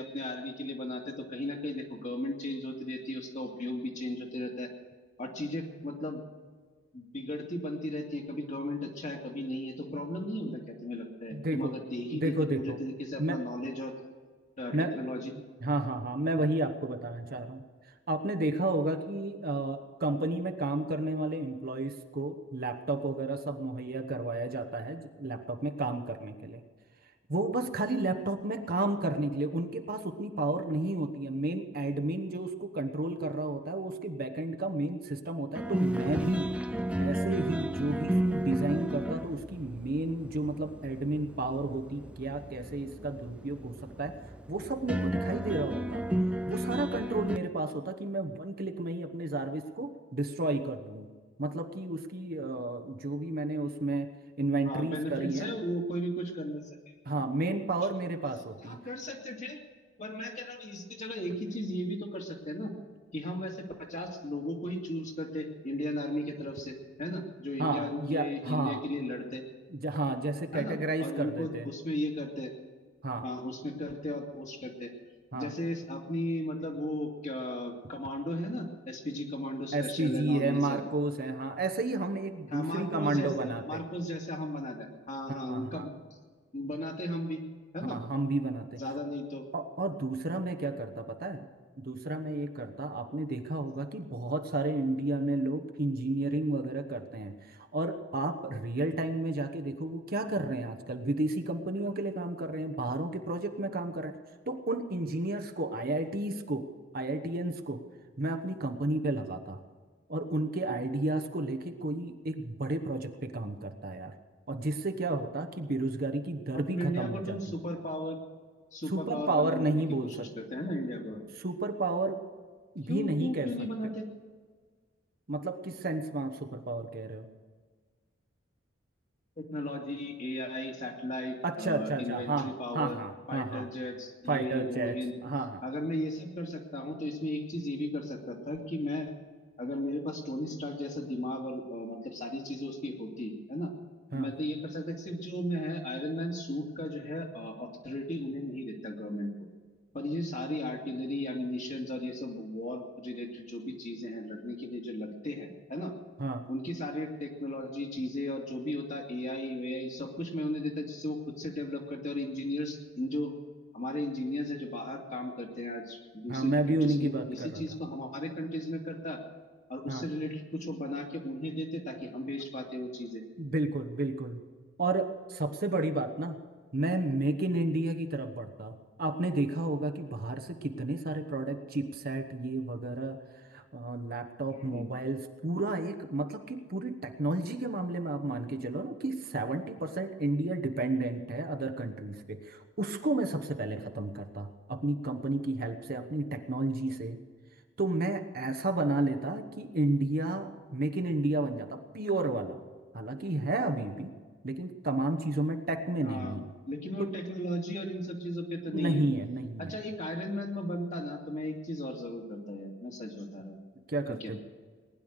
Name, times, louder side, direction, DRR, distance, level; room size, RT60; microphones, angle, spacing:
voice 1, 0.0-4.7 5.2-6.2 6.9-13.9 14.6-15.3 54.6-56.6 57.1-57.2 58.6-59.6 60.0-62.7 63.1-69.4 70.5-72.5 73.2-74.9 75.3-80.8 82.5-85.9 86.5-87.4 87.7-88.0 88.8-89.5 116.5-118.2 118.7-119.7 120.2-121.2 122.9-124.0 129.4-133.0 133.3-135.1 135.6-139.1 139.6-143.7 144.1-149.3 149.9-155.9 156.5-163.3 163.7-169.2 169.7-173.2 184.5-184.8 206.0-209.0 209.6-213.6 214.2-214.3, left 1 dB, 40° left, 1 dB, 2.4 m, -36 dB
voice 2, 11.3-11.8 12.1-12.8 13.2-13.4 14.7-14.9 15.6-17.6 18.1-26.6 27.3-36.5 37.0-44.1 44.5-46.1 46.5-51.1 51.4-54.1 54.4-55.5 57.0-58.8 67.6-68.8 69.7-71.7 73.0-73.3 75.3-75.5 79.7-83.8 85.5-85.9 87.9-88.8 89.5-91.4 91.8-104.1 104.5-106.7 106.9-107.8 108.2-109.6 110.1-114.1 114.5-117.4 118.9-120.3 121.4-122.2 122.7-123.7 125.3-127.3 131.4-133.7 134.3-135.0 135.2-135.6 144.1-144.3 156.2-156.4 166.3-167.6 169.9-170.1 173.4-174.4 174.8-176.4 176.7-183.2 183.5-197.2 197.8-202.6 202.9-204.1 204.4-206.4 208.7-209.7 213.9-214.4, right 2 dB, 50° right, 6 dB, 1.1 m, -32 dB
sound 1, 35.5-47.4, right 1 dB, 5° right, 0.4 m, -33 dB
19.5 x 10.5 x 6.5 m, 1.5 s
head